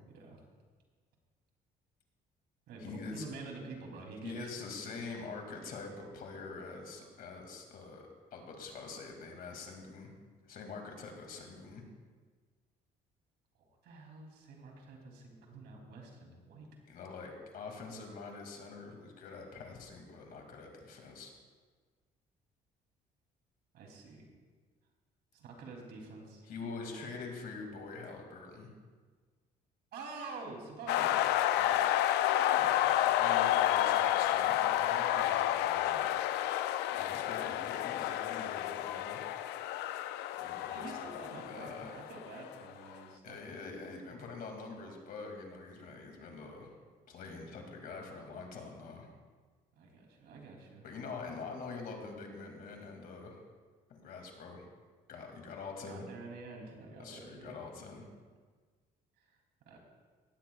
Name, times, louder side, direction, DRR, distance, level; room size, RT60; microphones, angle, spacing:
voice 1, 0.1-0.4 2.7-4.5 4.9-5.0 13.8-16.7 23.7-24.2 25.3-26.4 29.9-31.4 32.1-33.0 34.6-36.1 40.7-43.6 49.8-50.8 55.9-57.7 59.2-59.4 59.7-59.8, right 3 dB, 75° right, 1 dB, 2.9 m, -48 dB
voice 2, 2.8-3.2 4.2-10.1 10.5-11.8 16.9-21.3 26.4-28.7 31.6-31.7 32.9-34.5 36.9-39.2 40.4-41.9 43.2-46.7 47.1-49.1 50.8-53.4 53.9-54.7 55.1-56.1 57.0-58.1, left 4 dB, 60° left, 2 dB, 2.4 m, -45 dB
sound 1, 30.9-42.6, left 12 dB, 90° left, 0.5 m, -30 dB
17.5 x 13.0 x 2.4 m, 1.5 s
cardioid pair, 110°, 17 cm